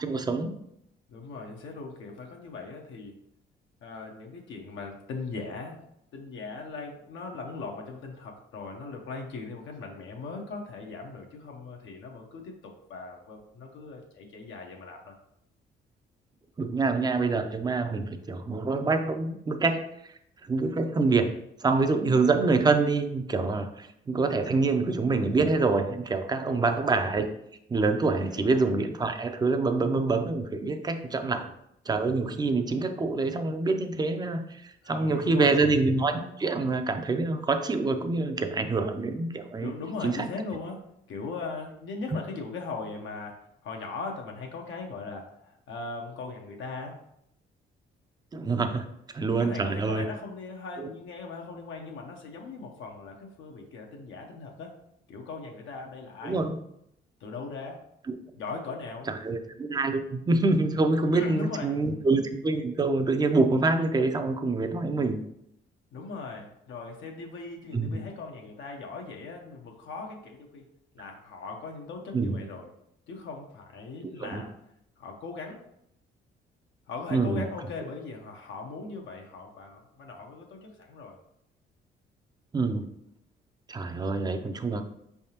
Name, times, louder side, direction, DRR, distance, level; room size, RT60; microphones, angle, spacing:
voice 1, 0.0-0.5 16.6-19.8 20.4-21.3 21.6-27.3 27.7-31.5 31.9-39.7 40.0-40.3 48.3-50.1 50.8-50.9 56.2-56.6 58.1-58.2 59.1-65.2 67.7-68.0 72.1-72.4 74.0-74.4 77.1-77.4 82.5-82.9 83.7-84.8, right 3 dB, 20° right, 7 dB, 0.5 m, -26 dB
voice 2, 1.1-3.2 3.8-5.8 6.1-15.2 24.5-24.7 26.5-26.7 28.2-28.5 31.1-31.5 34.8-35.6 39.6-40.8 41.1-47.0 49.4-54.7 55.1-56.4 57.2-57.8 58.3-59.1 61.1-61.7 65.9-70.7 70.9-72.7 73.1-74.5 75.0-75.6 76.9-81.2, left 4 dB, 75° left, 1 dB, 0.8 m, -39 dB
4.7 x 3.4 x 2.8 m, 0.76 s
cardioid pair, 90°, 20 cm